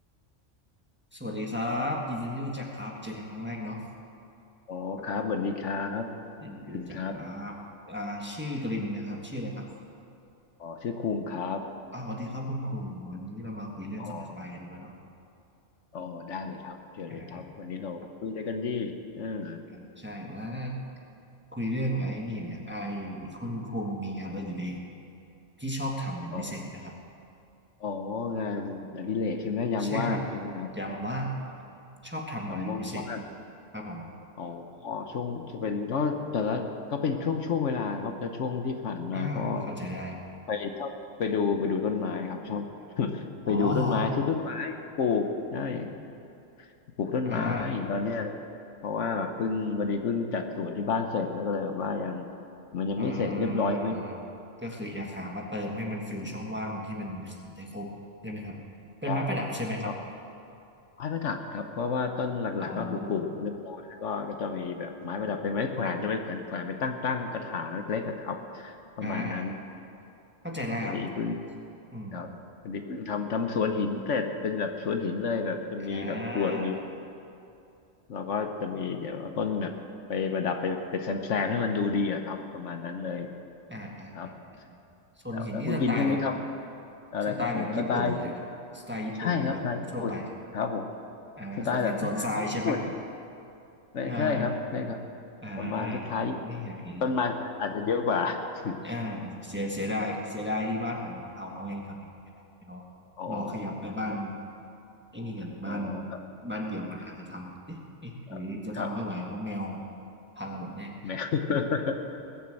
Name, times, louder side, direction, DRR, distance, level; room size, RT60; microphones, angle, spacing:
voice 1, 1.1-3.8 6.4-7.6 7.9-9.7 11.9-14.9 17.1-17.5 18.0-18.1 19.7-20.8 21.5-24.8 25.6-26.9 29.8-30.2 30.7-31.3 32.0-33.0 33.7-34.0 39.1-40.2 43.5-44.1 47.2-47.7 53.0-54.2 54.6-57.9 58.2-58.6 59.0-59.9 62.6-63.1 69.0-69.4 70.4-71.0 71.9-72.4 75.8-76.8 83.7-84.4 85.2-86.2 87.3-88.3 88.7-89.6 89.9-90.2 91.3-92.8 94.0-94.5 95.4-96.1 96.4-97.1 98.8-102.1 102.6-102.8 103.3-104.3 105.1-106.1 106.4-107.8 108.0-109.8 110.3-111.2, left 1 dB, 10° right, -1 dB, 1.4 m, -34 dB
voice 2, 4.7-6.1 6.7-7.2 10.6-11.6 14.0-14.3 15.9-19.6 26.3-26.5 27.8-30.7 32.5-33.2 34.4-36.6 36.9-39.7 40.5-40.9 41.2-42.7 43.0-45.3 45.5-45.9 47.0-48.4 48.8-52.3 52.7-54.0 59.1-59.4 59.9-60.0 61.0-69.6 70.8-71.5 72.1-72.3 72.6-76.8 78.1-79.7 80.1-83.3 84.1-84.3 85.3-86.4 87.1-88.1 89.2-90.1 90.5-90.9 91.6-91.9 92.3-92.8 93.9-95.0 95.6-96.4 97.0-98.8 103.2-103.7 105.7-106.0 108.3-108.4 108.7-108.9 111.0-111.9, left 5 dB, 70° left, 5 dB, 1.2 m, -30 dB
20.0 x 7.4 x 7.7 m, 2.7 s
omnidirectional pair, 1.3 m